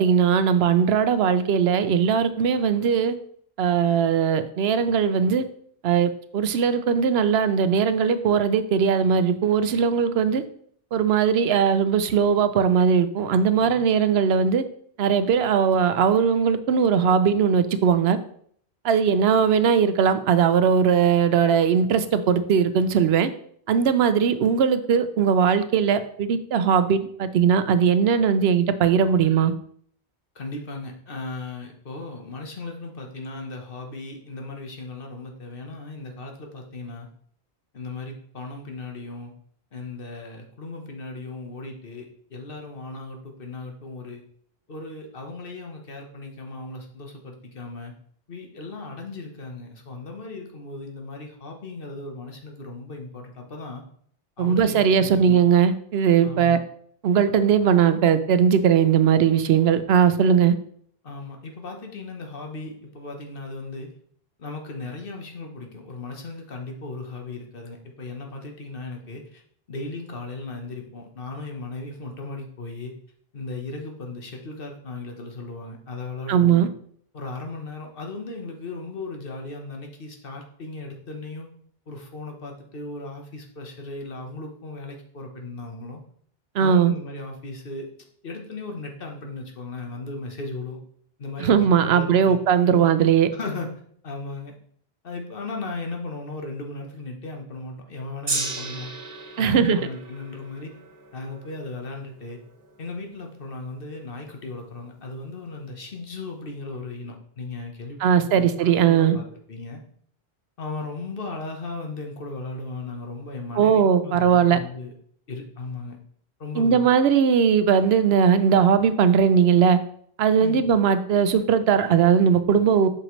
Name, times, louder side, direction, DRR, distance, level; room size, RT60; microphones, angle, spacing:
voice 1, 0.0-3.1 3.6-5.4 5.8-10.4 10.9-14.6 15.0-18.2 18.8-23.3 23.7-29.5 54.4-56.6 57.0-60.5 76.3-76.7 86.6-86.9 91.4-93.3 99.4-99.8 108.0-109.2 113.6-114.6 116.6-119.8 120.2-122.9, right 7 dB, 80° right, 12 dB, 0.8 m, -19 dB
voice 2, 30.3-37.1 37.7-39.3 39.7-44.2 44.7-47.9 48.3-53.8 54.4-55.4 56.2-56.5 61.0-63.9 64.4-69.4 69.7-72.9 73.3-76.6 77.1-81.5 81.9-86.0 86.6-87.9 88.2-90.8 91.2-92.4 92.6-92.8 93.3-93.7 94.0-94.6 95.0-98.9 99.4-100.7 101.1-102.4 102.8-109.8 110.6-114.9 115.3-116.0 116.4-116.8 120.4-120.6, left 3 dB, 60° left, 3 dB, 1.3 m, -36 dB
Gong, 98.3-104.6 105.4-105.5, right 2 dB, 40° right, 1.2 m, -36 dB
7.8 x 5.9 x 3.1 m, 0.62 s
omnidirectional pair, 1.0 m